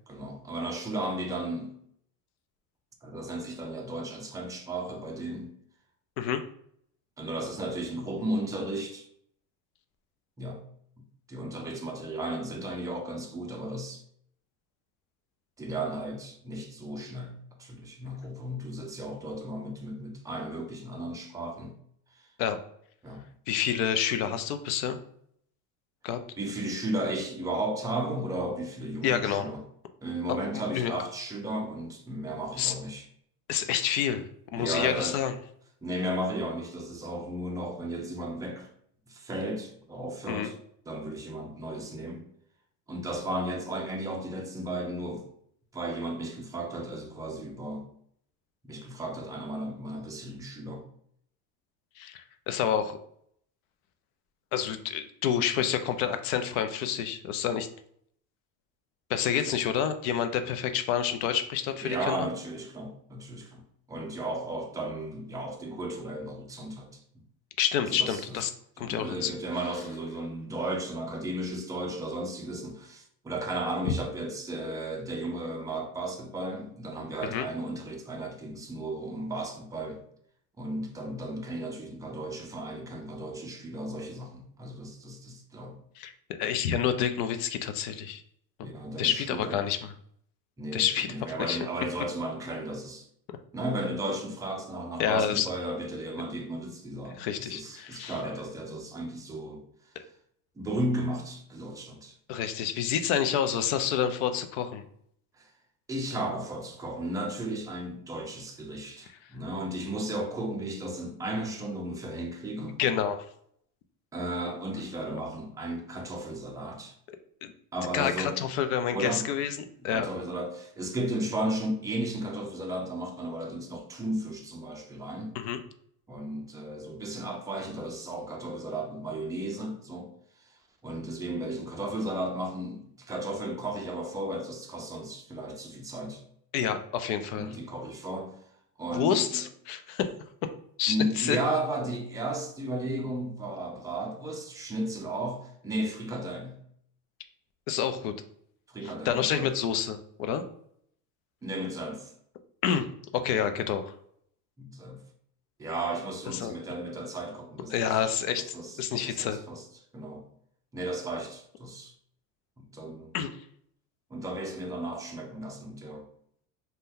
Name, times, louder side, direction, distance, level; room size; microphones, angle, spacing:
voice 1, 0.1-1.7 3.0-5.6 7.2-9.1 10.4-10.6 11.3-14.0 15.6-21.7 23.0-23.3 26.4-29.6 30.0-33.1 34.6-35.3 35.8-38.7 39.1-40.5 40.9-42.3 42.9-45.3 45.7-47.9 48.6-50.8 61.8-63.6 63.9-67.0 67.8-68.4 68.8-80.0 80.6-85.7 88.6-89.6 90.6-93.1 93.5-99.6 100.6-102.1 105.4-105.5 105.9-112.8 114.1-116.9 117.7-118.4 118.9-119.3 119.9-125.4 126.1-130.1 130.8-136.2 137.3-138.4 138.8-139.5 140.9-146.6 148.7-149.6 151.4-152.1 154.6-155.0 155.6-158.0 158.4-159.6 159.9-160.2 160.7-161.9 162.6-163.1 164.1-166.1, right 1 dB, 10° right, 0.3 m, -34 dB
voice 2, 23.5-25.0 26.0-26.2 29.0-29.5 30.7-31.0 32.6-32.7 33.5-34.2 34.5-35.3 40.3-40.5 52.0-53.0 54.5-57.7 59.1-62.3 67.6-68.5 68.8-69.3 77.2-77.5 86.0-86.1 86.4-88.2 89.0-89.9 90.7-91.1 91.4-91.6 95.0-95.5 97.2-98.2 102.3-104.8 112.8-113.2 117.4-117.5 117.9-119.5 119.8-120.1 125.3-125.6 136.5-137.5 138.9-140.1 140.8-141.4 147.7-148.1 148.8-150.4 152.6-152.9 153.1-153.9 156.3-156.5 157.7-159.4 163.1-163.3, left 9 dB, 65° left, 0.5 m, -28 dB
2.6 x 2.2 x 3.6 m
supercardioid pair, 120°, 42 cm